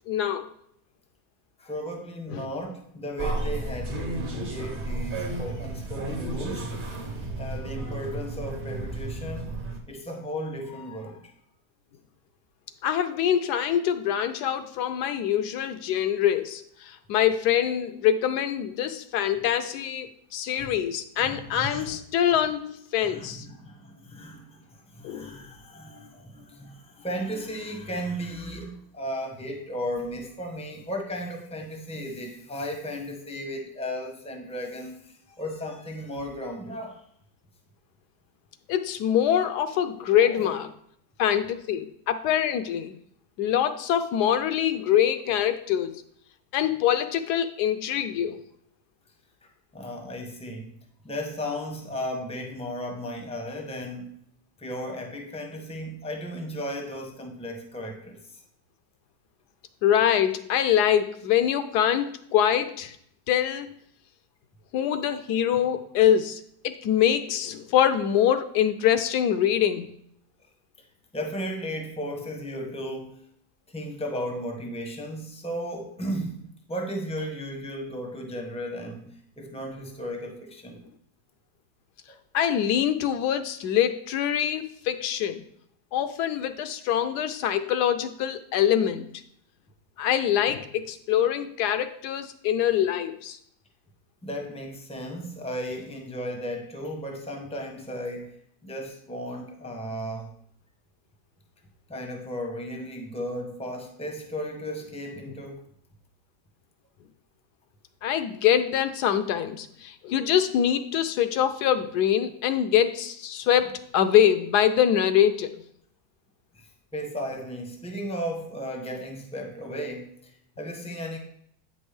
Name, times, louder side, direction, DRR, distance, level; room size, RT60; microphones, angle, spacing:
voice 1, 0.1-0.5 2.3-2.4 12.8-23.5 25.0-25.3 38.7-40.7 41.2-43.0 43.4-46.0 46.5-48.4 59.8-63.0 63.3-63.7 64.7-69.9 82.3-85.4 85.9-89.1 90.0-93.4 108.0-115.6, left 10 dB, 75° left, 11 dB, 1.1 m, -24 dB
voice 2, 1.6-7.0 7.4-9.5 9.9-11.3 20.6-20.8 21.2-22.0 23.0-37.0 39.8-40.5 49.4-50.7 51.0-54.1 54.6-58.4 71.1-73.2 73.7-76.4 76.7-80.8 82.1-82.2 94.2-100.3 101.9-105.7 116.5-121.2, equal, 5° left, 3 dB, 0.5 m, -35 dB
sound 1, 3.2-9.8, right 2 dB, 40° right, 0.9 m, -33 dB
8.6 x 5.3 x 3.3 m, 0.68 s
omnidirectional pair, 1.8 m